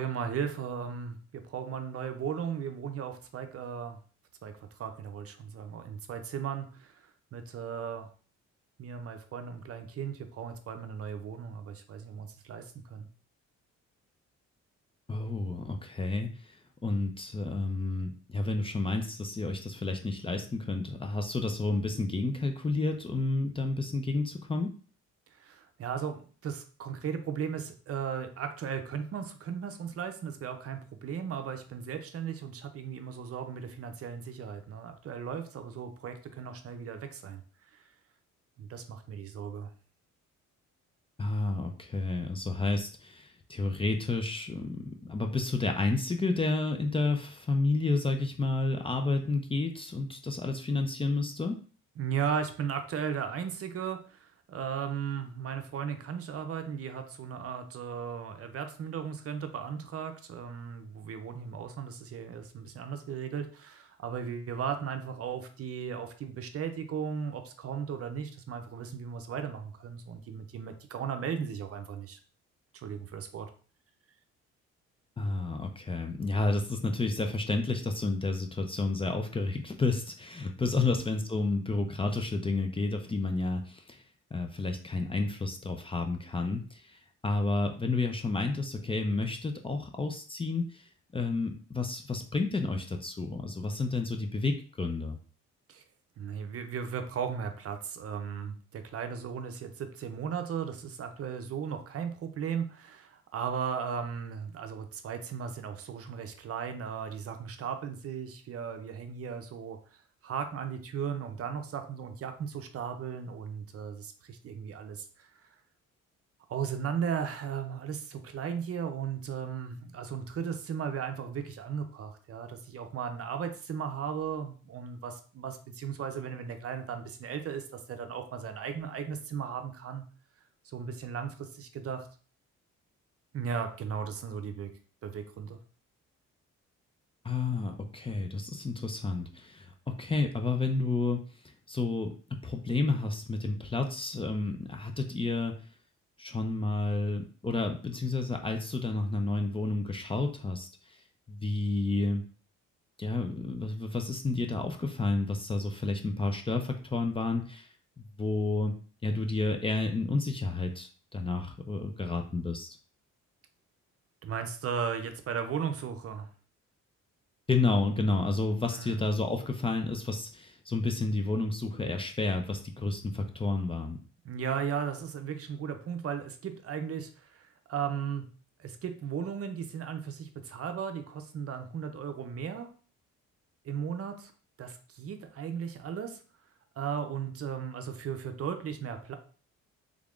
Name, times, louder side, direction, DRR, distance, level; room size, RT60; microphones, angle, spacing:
voice 1, 0.0-4.0 4.4-8.1 8.8-13.1 25.3-37.4 37.7-37.8 38.6-39.7 52.0-72.2 72.7-73.5 80.8-80.9 95.7-95.8 96.2-109.8 110.2-115.3 116.5-130.0 130.7-132.1 133.3-134.7 135.0-135.6 164.2-166.3 168.7-169.0 174.2-178.3 178.6-182.7 183.6-184.3 184.6-186.2 186.8-189.1, right 7 dB, 50° right, 7 dB, 0.6 m, -36 dB
voice 2, 15.1-16.6 16.8-24.7 41.2-51.6 75.2-84.0 84.3-87.0 87.2-90.8 91.1-95.2 137.2-141.2 141.7-145.6 146.2-150.7 151.3-152.2 153.0-157.7 158.2-158.7 159.0-162.8 167.5-174.0, left 3 dB, 20° left, 5 dB, 0.4 m, -30 dB
3.5 x 3.4 x 2.4 m, 0.40 s
cardioid pair, 90°, 30 cm